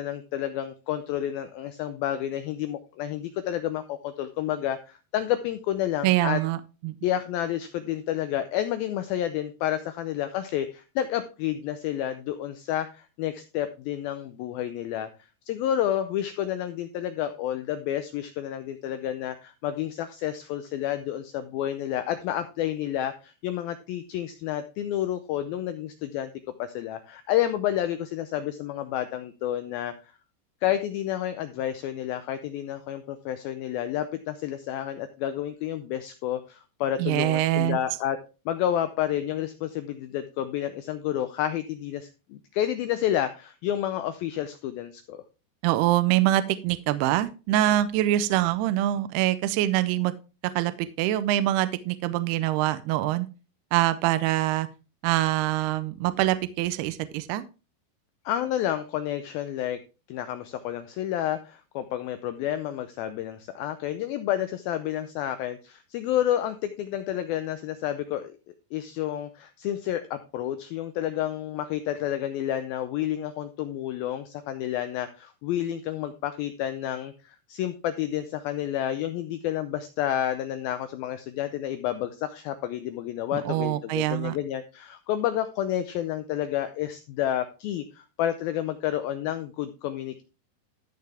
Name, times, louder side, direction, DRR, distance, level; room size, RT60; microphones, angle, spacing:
voice 1, 0.0-6.4 7.0-15.1 15.5-26.3 26.6-29.9 30.6-38.2 38.5-45.2 58.3-59.8 60.1-68.3 68.7-90.2, left 11 dB, 85° left, 10 dB, 2.1 m, -30 dB
voice 2, 6.0-6.6 6.8-7.0 37.0-37.8 45.6-50.1 50.6-53.3 53.7-54.7 55.0-57.4 83.3-84.3, right 14 dB, 80° right, 13 dB, 2.4 m, -24 dB
13.5 x 6.6 x 3.4 m, 0.32 s
omnidirectional pair, 5.0 m